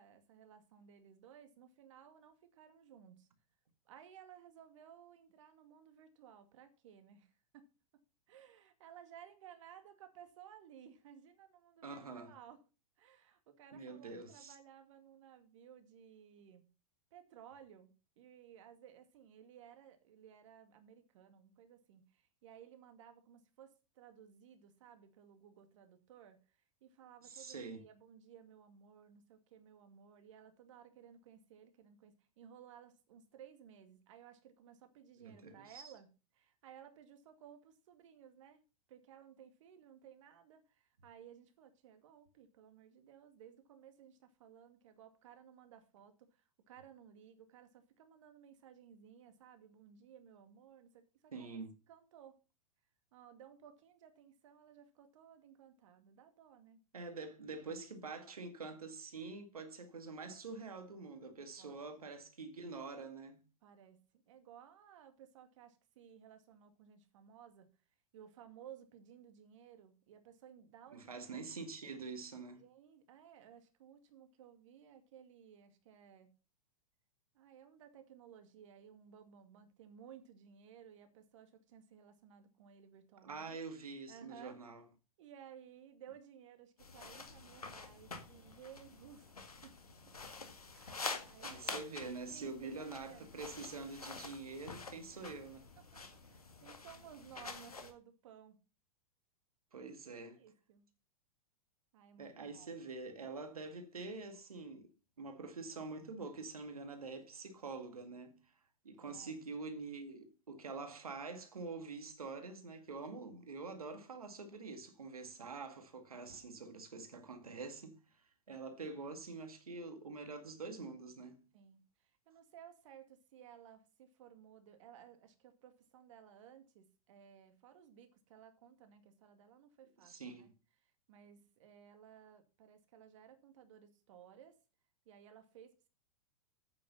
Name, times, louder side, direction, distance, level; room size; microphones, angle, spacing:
voice 1, 0.0-3.3 3.8-8.0 8.3-12.6 13.0-16.6 17.1-36.1 36.3-38.6 38.9-51.5 51.9-52.4 53.1-56.8 61.6-61.8 63.6-67.7 68.1-71.4 72.6-76.3 77.3-83.6 84.1-84.7 85.2-89.8 90.1-90.2 90.7-91.8 92.3-93.3 95.9-98.6 99.7-100.9 101.9-102.8 109.0-109.4 121.5-130.5 130.8-134.6 135.1-135.9, right 9 dB, 55° right, 2.4 m, -58 dB
voice 2, 11.8-12.4 13.7-14.6 27.2-27.8 35.2-35.9 51.3-51.7 56.9-63.4 70.9-72.7 83.2-84.8 91.4-95.8 99.7-100.4 102.2-104.9 105.2-108.4 108.8-118.0 118.5-121.4 130.0-130.5, right 4 dB, 80° right, 2.1 m, -46 dB
sound 1, 86.8-97.9, left 4 dB, 90° left, 1.8 m, -48 dB
8.9 x 8.3 x 5.6 m
hypercardioid pair, 105°, 18 cm